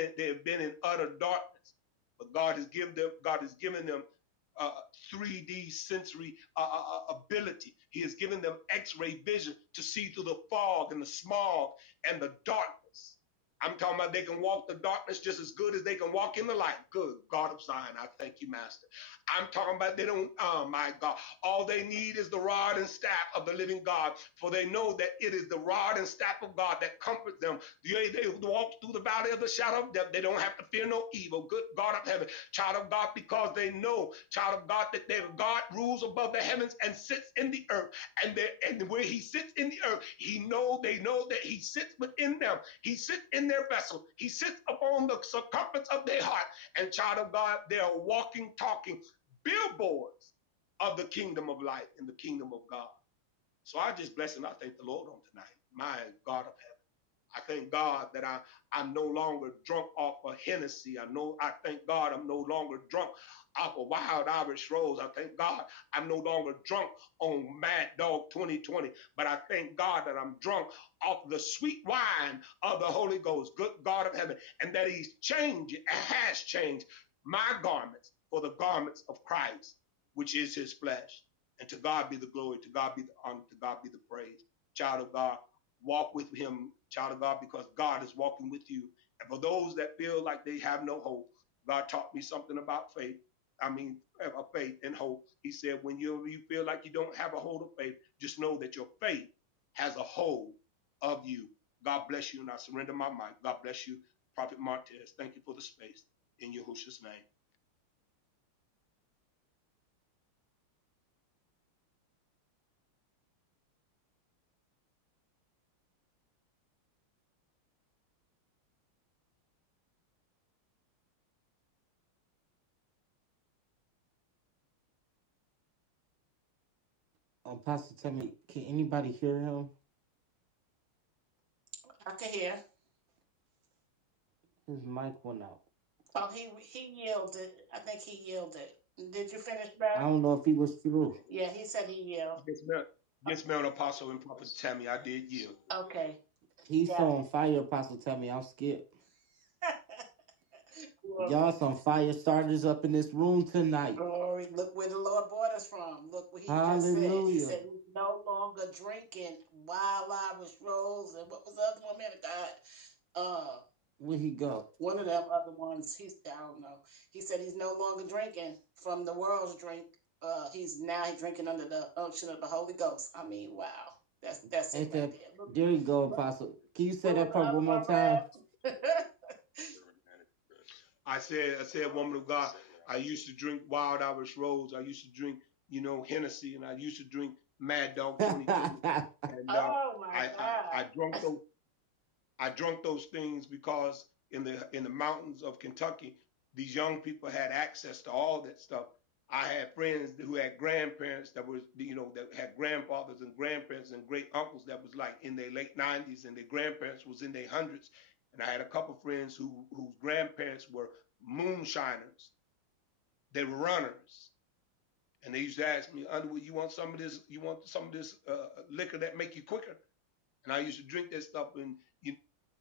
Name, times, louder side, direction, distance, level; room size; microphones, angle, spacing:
voice 1, 0.0-1.5 2.2-4.0 4.6-13.1 13.6-49.0 49.5-50.1 50.8-52.9 53.7-56.7 57.3-78.0 78.3-79.7 80.2-81.2 81.6-84.4 84.8-85.4 85.8-88.9 89.2-91.2 91.7-93.2 93.6-98.0 98.2-99.3 99.8-100.5 101.0-101.5 101.8-104.0 104.4-105.9 106.4-107.2 142.5-142.9 143.2-145.6 179.8-180.2 180.7-185.4 185.7-188.8 189.3-189.7 190.1-191.4 192.4-194.0 194.3-196.1 196.6-198.9 199.3-208.1 208.3-210.9 211.2-212.3 213.3-214.3 215.2-219.8 220.5-222.2, left 10 dB, 80° left, 1.7 m, -35 dB
voice 2, 127.5-129.7 134.7-135.5 140.0-141.2 146.7-148.8 151.2-154.0 156.5-157.6 164.0-164.6 174.7-175.1 175.5-178.2 188.2-189.0, right 6 dB, 80° right, 2.2 m, -30 dB
voice 3, 131.8-132.6 136.1-140.1 141.3-142.4 145.7-146.2 146.6-147.1 149.6-150.0 150.5-151.5 154.0-163.6 164.8-169.8 170.2-173.9 174.2-175.5 176.1-176.2 177.0-178.2 178.6-179.8 189.5-190.9 191.1-191.3, right 4 dB, 60° right, 2.6 m, -37 dB
9.3 x 6.6 x 3.6 m
omnidirectional pair, 2.4 m